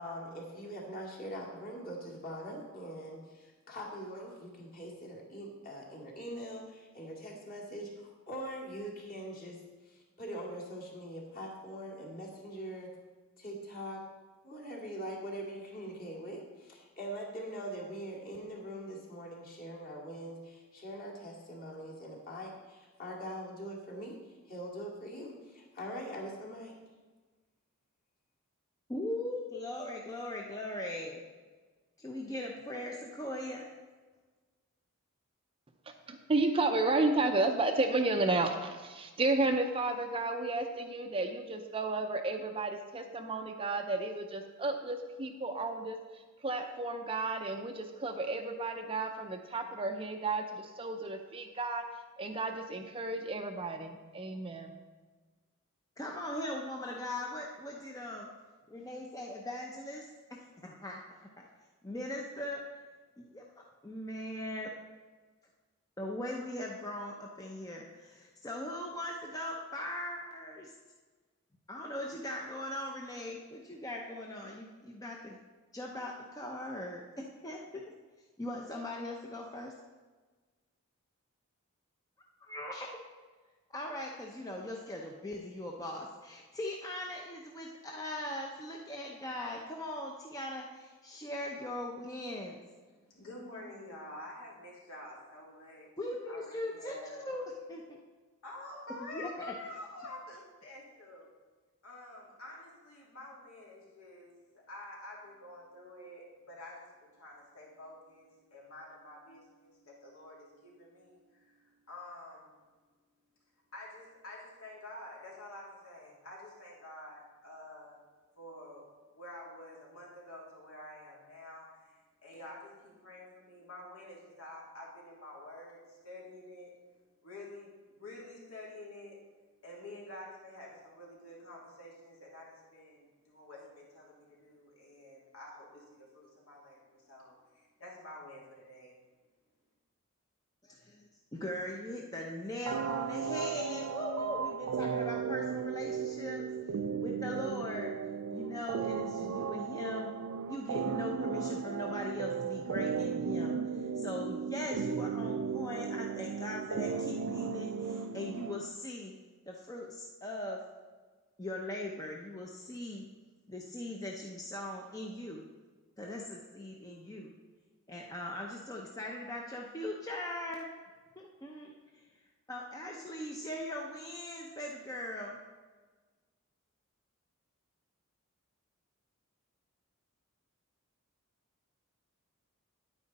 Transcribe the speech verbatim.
Um, if you have not shared out the room, go to the bottom and copy the link. You can paste it in, e uh, in your email, in your text message, or you can just put it on your social media platform, and Messenger, TikTok, whatever you like, whatever you communicate with, and let them know that we are in the room this morning sharing our wins, sharing our testimonies, and if I, our God will do it for me, He'll do it for you. All right, I rest my mic. Ooh, glory, glory, glory. Can we get a prayer, Sequoia? You caught me right in time because I was about to take my youngin' out. Dear Heavenly Father, God, we asking you that you just go over everybody's testimony, God, that it would just uplift people on this platform, God, and we just cover everybody, God, from the top of their head, God, to the soles of their feet, God, and God, just encourage everybody. Amen. Come on here, woman of God. What what did um Renee say? Evangelist? Minister? Yeah, man. The way we have grown up in here. So who wants to go first? I don't know what you got going on, Renee. What you got going on? You you about to jump out the car? Or you want somebody else to go first? All right, because you know your schedule busy. You're a boss. Tiana is with us. Look at God. Come on, Tiana, share your wins. Good morning, y'all. I have missed y'all so much. We I missed really you have. too. Oh, for real, girl? Yes. Oh, I feel special. Um, honestly, my win is just I, I've been going through it, but I just been trying to stay focused and minding my business that the Lord has given me. Um, I just I just thank God. That's all I can say. I just thank God uh, for where I was a month ago to where I am now. And y'all just keep praying for me. My win is just that I've, I've been in my word, studying it, really, really studying it. And me and God has been having some really good conversations, and I just been doing what He been telling me to do. And I hope to see the fruits of my labor. So that's my win for the day. Girl, you hit the nail on the head. Woo, woo. We've been talking about personal relationships with the Lord, you know, and it's just you and Him. You get no permission from nobody else to be great in Him. So, yes, you are on point. I thank God for that. Keep reading it, and you will see the fruits of your labor. You will see the seeds that you've sown in you, because that's a seed in you. And uh, I'm just so excited about your future. Um, Ashley, share your wins, baby girl.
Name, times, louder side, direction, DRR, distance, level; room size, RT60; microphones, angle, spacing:
voice 1, 0.0-12.9 13.4-14.0 14.4-26.7, equal, 40° left, -2 dB, 2.2 m, -43 dB
voice 2, 28.9-31.3 32.0-33.7 56.0-58.3 58.7-60.0 60.3-61.0 61.4-61.5 61.8-62.6 63.2-64.7 66.0-70.7 71.7-75.4 75.7-77.8 78.4-79.7 82.4-83.0 83.7-92.6 96.0-98.0 99.0-99.5 140.6-147.9 148.3-150.1 150.5-159.1 159.5-160.6 161.4-163.0 163.5-165.5 166.0-167.3 167.9-170.7 171.2-171.7 172.5-175.4, left 1 dB, 15° left, 0 dB, 0.7 m, -40 dB
voice 3, 36.1-46.0 46.4-51.8 52.2-54.8, right 2 dB, 25° right, 6 dB, 0.5 m, -32 dB
voice 4, 92.9-95.9 96.3-97.2 98.4-101.3 101.8-112.6 113.7-118.0 118.4-118.9 119.1-126.7 127.2-129.2 129.6-139.0, left 1 dB, 75° left, -4 dB, 3.0 m, -49 dB
sound 1, 142.7-158.7, right 6 dB, 75° right, 0.4 m, -35 dB
9.7 x 9.0 x 4.1 m, 1.4 s
head